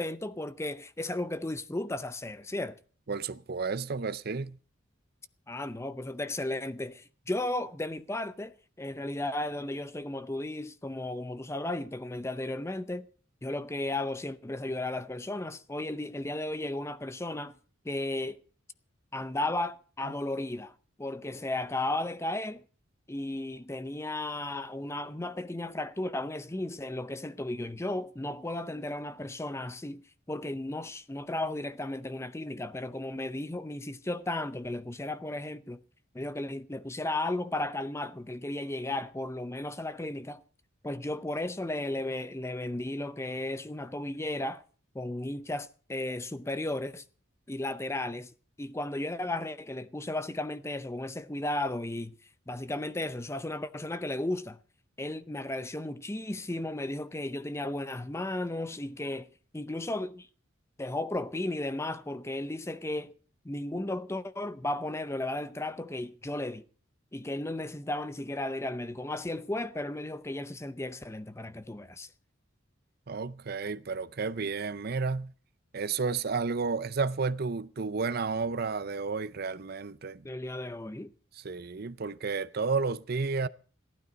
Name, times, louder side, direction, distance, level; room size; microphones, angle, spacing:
voice 1, 0.0-2.8 5.5-13.1 13.4-17.5 17.8-18.4 19.1-20.7 21.0-22.6 23.1-30.0 30.3-35.8 36.1-40.4 40.8-44.6 44.9-47.0 47.5-48.3 48.6-52.1 52.5-54.6 55.0-59.3 59.5-60.3 60.8-63.1 63.4-66.6 67.1-72.1 80.2-81.1, left 1 dB, 15° left, 0.6 m, -34 dB
voice 2, 3.1-4.6 73.1-75.3 75.7-80.3 81.4-83.5, right 4 dB, 50° right, 0.6 m, -32 dB
15.0 x 12.0 x 5.2 m
head